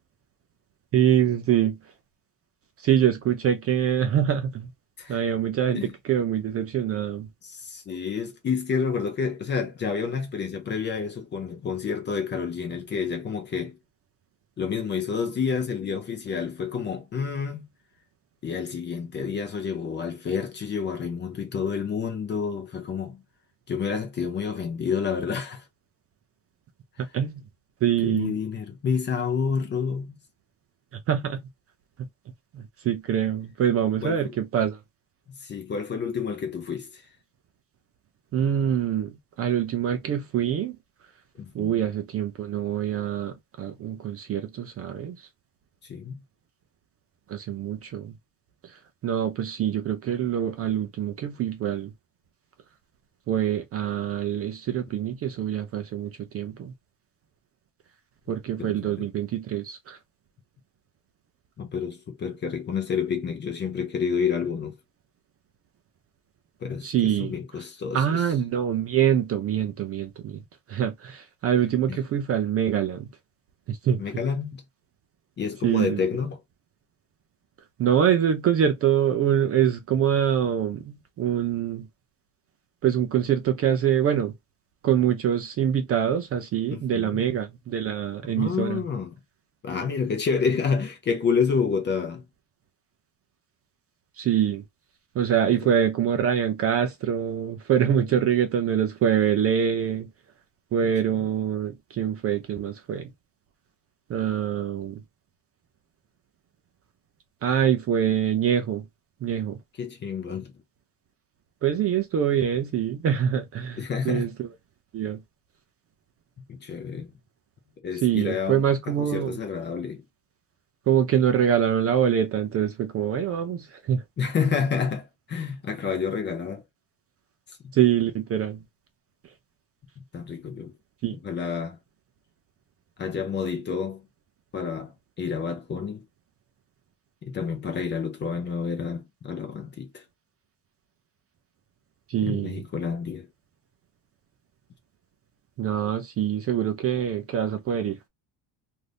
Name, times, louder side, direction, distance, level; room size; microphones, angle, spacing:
voice 1, 0.9-1.8 2.8-4.7 5.1-7.3 27.1-27.4 27.8-28.3 31.1-31.4 32.5-34.8 38.3-40.8 41.5-45.2 47.3-48.1 49.0-51.9 53.3-56.7 58.3-60.0 66.8-67.3 67.9-70.4 70.7-73.1 73.7-74.0 75.6-76.0 77.8-81.9 82.8-84.3 84.8-88.8 94.2-94.6 95.2-100.1 100.7-103.1 104.1-105.0 107.4-108.8 109.2-109.6 111.6-113.8 114.0-114.5 114.9-115.2 118.0-119.4 120.9-124.0 127.7-128.6 131.0-131.2 142.1-142.6 145.6-148.0, right 9 dB, 35° right, 0.4 m, -24 dB
voice 2, 7.4-13.8 14.6-17.7 18.4-23.2 23.7-25.6 27.0-27.1 28.0-30.2 34.0-34.4 35.4-37.0 41.4-41.8 45.9-46.1 58.6-59.1 61.6-64.8 66.6-68.3 71.9-72.0 74.0-74.6 75.4-76.4 86.7-87.3 88.3-89.2 89.6-92.2 95.5-95.7 109.8-110.5 113.8-114.3 116.5-117.1 117.8-120.0 124.2-126.6 127.6-127.7 130.0-130.7 131.1-131.8 133.0-134.0 134.5-136.0 137.2-140.0 142.2-143.3, left 6 dB, 25° left, 0.5 m, -29 dB
2.6 x 2.5 x 3.2 m
cardioid pair, 155°, 44 cm